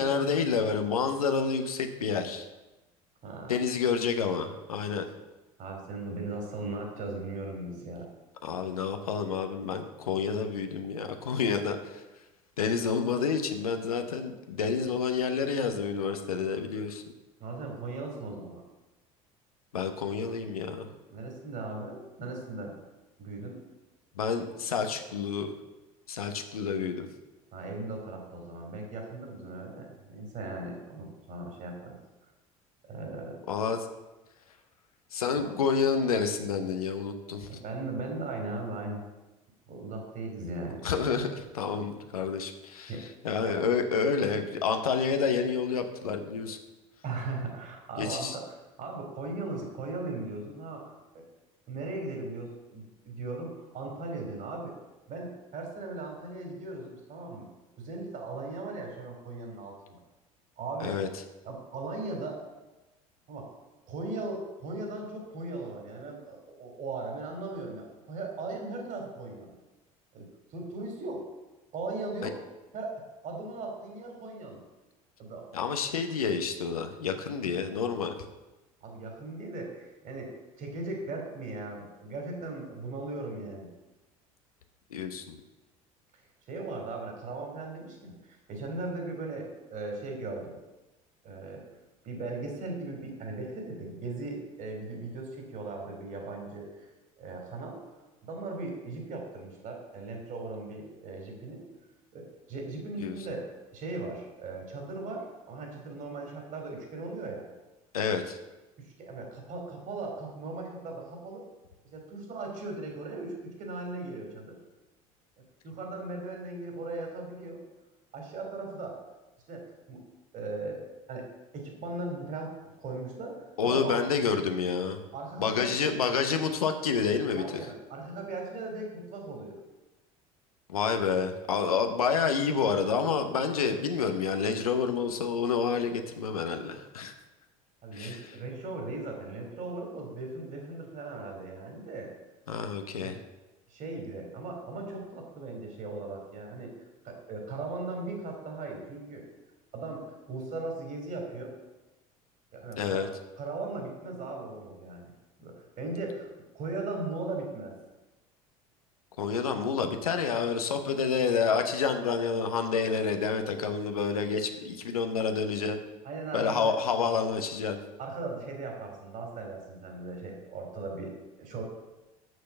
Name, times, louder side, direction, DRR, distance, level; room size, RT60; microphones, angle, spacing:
voice 1, 0.0-2.5 3.5-5.1 8.4-12.0 12.6-17.0 19.7-20.9 24.2-25.5 26.1-27.1 33.5-33.8 35.1-37.5 40.8-42.9 43.2-46.6 48.0-48.4 60.8-61.1 72.2-72.3 75.5-78.1 84.9-85.4 103.0-103.2 107.9-108.4 123.6-125.0 125.4-127.7 130.7-137.1 137.9-138.2 142.5-143.2 152.8-153.1 159.2-165.8 166.3-167.8, left 6 dB, 80° left, 7 dB, 0.8 m, -29 dB
voice 2, 3.2-3.5 5.6-8.1 17.4-18.6 21.1-22.7 23.2-23.6 27.5-32.0 32.8-33.4 35.4-35.5 37.5-39.0 39.7-40.8 42.9-43.0 43.4-43.6 47.0-51.3 51.7-54.8 55.1-57.5 57.8-60.0 60.6-61.0 61.4-62.4 63.3-63.5 63.9-69.6 70.1-71.3 71.7-72.4 72.7-72.9 73.2-74.6 75.2-75.5 78.8-83.7 86.5-90.6 91.2-91.6 92.0-96.9 97.2-97.8 98.2-101.7 102.1-107.4 109.0-111.5 111.8-114.6 115.6-117.6 118.1-119.0 119.5-120.1 120.3-120.8 121.1-121.3 121.5-124.0 125.1-126.0 127.3-129.6 137.8-142.1 143.0-143.2 143.7-146.7 147.0-149.3 149.7-151.5 152.5-153.0 153.4-155.1 155.4-156.3 156.5-157.8 166.0-166.8 168.0-171.6, right 3 dB, 45° right, 2 dB, 2.7 m, -38 dB
6.5 x 6.4 x 6.8 m, 1.1 s
figure-of-eight pair, 65°, 18 cm